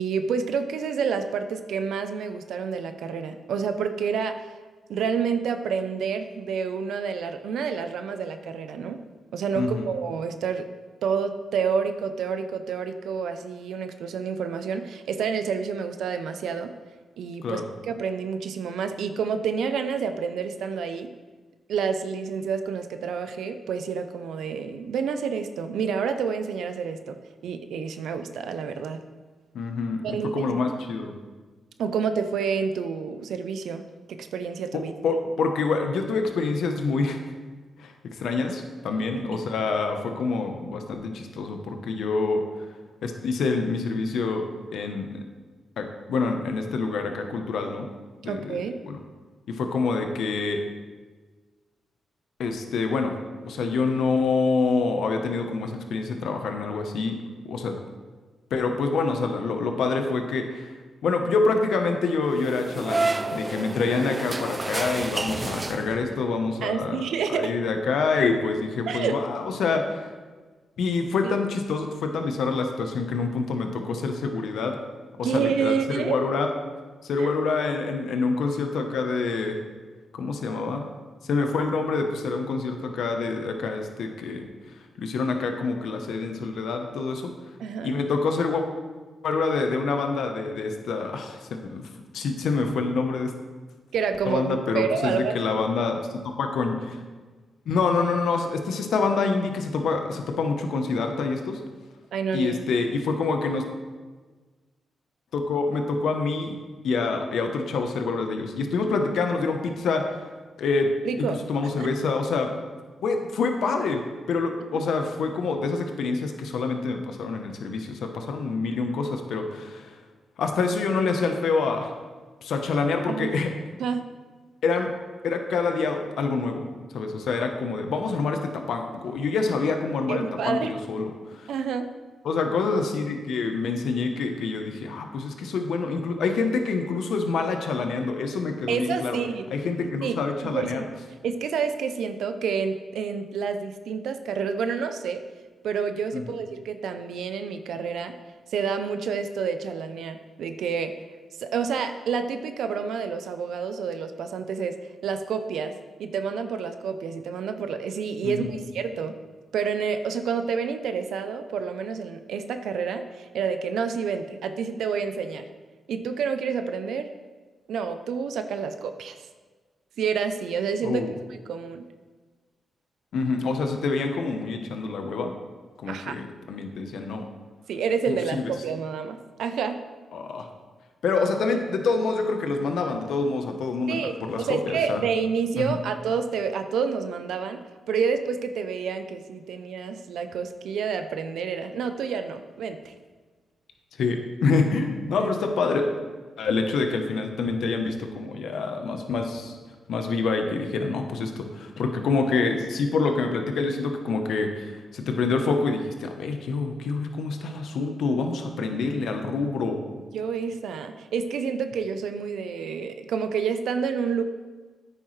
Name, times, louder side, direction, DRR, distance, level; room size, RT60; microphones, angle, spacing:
voice 1, 0.0-4.5 4.9-9.0 9.3-10.6 11.0-16.7 17.2-17.6 17.9-21.1 21.7-27.2 27.4-29.0 30.0-30.6 31.8-33.8 34.1-34.9 39.1-39.2 48.2-48.8 66.6-67.5 68.9-69.2 71.2-71.3 75.2-76.2 77.2-77.3 87.6-87.9 93.9-95.3 102.1-102.6 111.0-111.4 111.8-111.9 114.7-114.8 123.2-123.3 123.8-124.0 130.1-130.7 131.5-131.9 138.7-139.5 140.0-140.1 140.4-140.9 141.2-145.2 145.6-148.1 148.5-150.9 151.4-154.8 155.0-155.7 156.0-159.1 159.5-165.4 165.9-167.1 167.7-169.2 170.0-171.0 171.3-171.8 175.9-176.2 177.7-179.8 183.9-187.6 187.9-192.9 195.2-195.3 210.1-214.2, right 6 dB, 85° right, 9 dB, 0.5 m, -29 dB
voice 2, 9.5-9.9 17.4-17.7 29.5-31.1 34.7-37.2 37.8-42.4 43.0-44.5 44.7-45.2 45.8-47.9 48.2-49.0 49.5-50.6 52.4-53.1 53.4-57.1 57.4-57.8 58.5-60.7 61.0-67.0 67.3-70.1 70.8-74.8 75.2-76.5 77.0-79.6 80.1-80.8 81.3-84.5 85.0-87.3 87.8-88.6 89.2-93.3 94.2-96.0 96.4-97.0 97.7-101.6 102.3-103.7 105.3-106.6 106.8-110.3 110.6-110.9 111.2-112.5 113.0-114.0 114.3-119.9 120.4-121.9 122.4-123.5 124.6-124.9 125.2-126.6 126.9-131.5 132.2-139.2 139.5-140.8 146.1-146.2 158.2-158.6 170.8-171.1 173.1-175.3 175.8-177.2 178.1-178.4 180.1-180.5 181.0-185.0 185.6-185.8 194.0-195.9 196.4-199.6 199.9-209.8, left 4 dB, 80° left, 5 dB, 0.9 m, -26 dB
sound 1, 62.4-66.3, right 2 dB, 30° right, 0.5 m, -30 dB
9.8 x 8.9 x 3.2 m, 1.4 s
cardioid pair, 60°, 0 cm